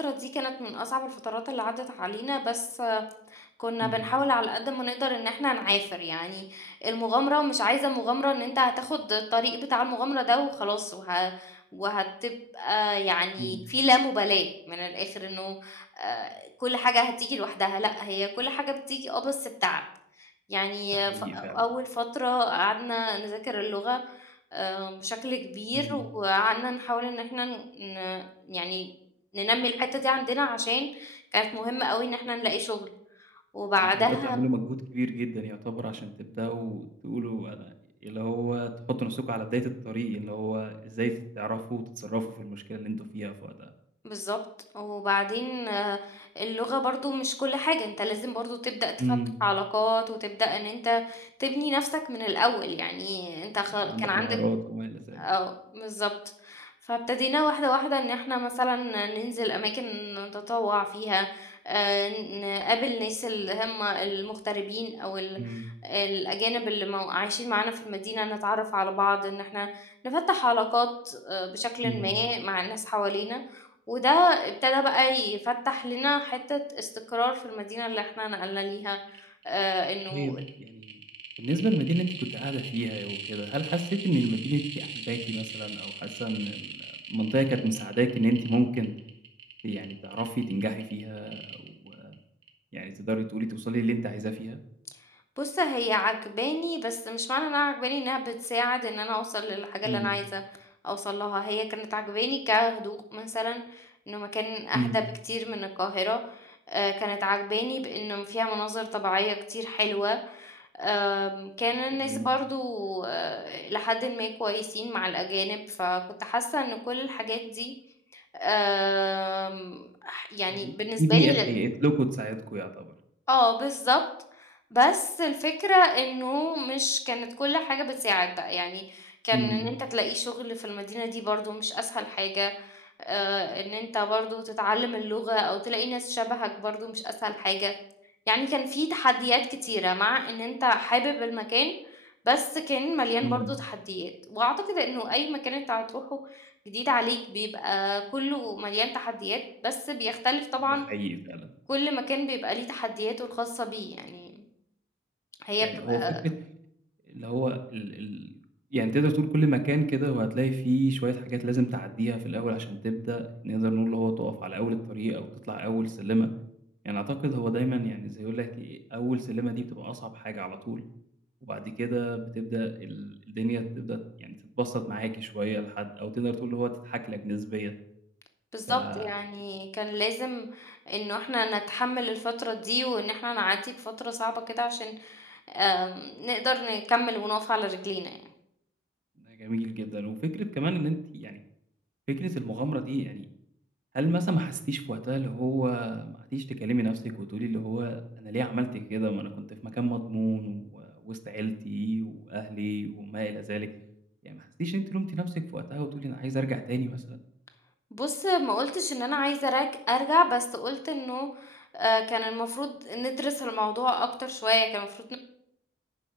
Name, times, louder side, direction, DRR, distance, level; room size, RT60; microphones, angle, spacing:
voice 1, 0.0-3.0 3.3-19.8 20.2-28.9 29.3-32.9 33.5-34.4 44.0-44.4 44.7-48.9 49.4-54.4 55.1-56.1 56.4-80.4 95.4-100.4 100.8-117.7 118.1-121.5 123.3-124.0 124.4-137.7 138.3-150.9 151.7-154.4 155.4-156.2 178.5-188.2 207.9-215.2, left 2 dB, 15° left, 7 dB, 0.6 m, -28 dB
voice 2, 20.9-21.6 25.7-26.0 34.0-37.7 38.0-43.7 49.0-49.3 53.8-55.2 65.4-65.6 71.8-72.1 80.1-81.0 81.4-88.9 89.6-91.6 91.8-92.1 92.7-94.6 99.8-100.1 104.7-105.0 112.0-112.3 120.5-120.7 121.0-122.9 129.3-129.6 143.2-143.5 150.7-151.5 155.6-156.3 157.1-158.3 158.7-166.3 166.8-170.8 171.4-177.7 178.7-179.1 189.3-191.4 192.1-193.2 193.9-203.7 204.2-207.2, right 1 dB, 45° right, 9 dB, 0.7 m, -30 dB
sound 1, 78.4-78.7 79.1-92.1 92.4-92.5, right 7 dB, 70° right, 1.3 m, -40 dB
9.9 x 5.4 x 5.9 m, 0.72 s
head